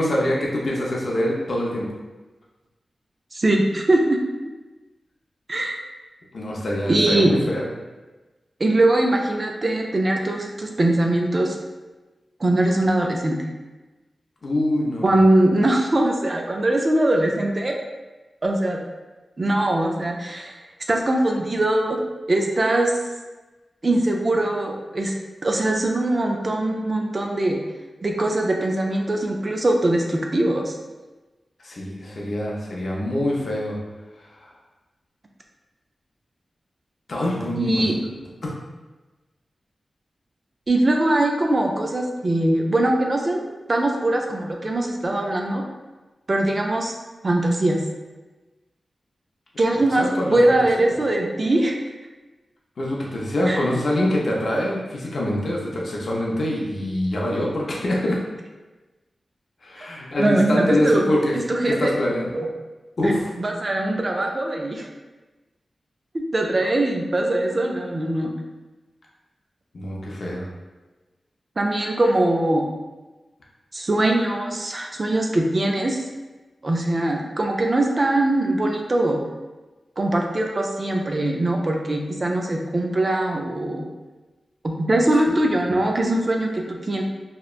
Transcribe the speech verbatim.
No sabría que tú piensas eso de él todo el tiempo. Sí. No, estaría, estaría muy Y, feo. y luego imagínate tener todos estos pensamientos cuando eres un adolescente. Uy, no. Cuando, no, o sea, cuando eres un adolescente, o sea, no, o sea, estás confundido, estás inseguro, es, o sea, son un montón, un montón de, de cosas, de pensamientos, incluso autodestructivos. Sí, sería, sería muy feo. Ay, no. Y, y luego hay como cosas que, bueno, aunque no sean tan oscuras como lo que hemos estado hablando, pero digamos fantasías. Que alguien más Exacto, las pueda ver eso fantasías. de ti. Pues lo que te decía, conoces a alguien que te atrae físicamente, hasta sexualmente, y ya valió, porque al No, instante imagínate, es de eso, tu, es tu porque ¿qué estás jefe, planeando? Uf, vas a un trabajo y te atrae y pasa eso, no, no, no. no, qué feo. También como sueños, sueños que tienes, o sea, como que no es tan bonito compartirlo siempre, ¿no? Porque quizá no se cumpla o, o quizá es solo tuyo, ¿no? Que es un sueño que tú tienes.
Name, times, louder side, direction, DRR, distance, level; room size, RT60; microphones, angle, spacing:
voice 1, 0.0-1.9 6.3-7.6 14.4-15.2 31.6-33.8 34.4-34.5 37.1-37.9 38.4-38.5 50.0-50.9 52.8-58.2 59.6-61.3 61.7-62.3 63.0-63.2 69.7-70.4 85.3-85.4, left 1 dB, 65° left, -3 dB, 0.5 m, -24 dB
voice 2, 3.3-4.2 5.5-5.8 6.9-7.3 8.6-11.6 12.4-13.4 15.0-17.8 18.4-18.8 19.4-20.5 20.9-22.0 22.3-22.9 23.8-25.1 25.4-27.6 28.0-30.8 37.6-37.9 40.7-45.6 46.3-46.9 47.2-47.8 49.6-51.8 53.4-53.6 60.2-61.0 61.5-61.9 62.3-62.5 63.0-63.1 63.4-64.9 66.1-68.3 71.6-72.6 73.7-76.0 76.6-79.2 80.0-83.9 84.6-87.0, right 1 dB, 40° right, 1 dB, 0.3 m, -21 dB
2.8 x 2.1 x 2.3 m, 1.2 s
wide cardioid pair, 85°, 0 cm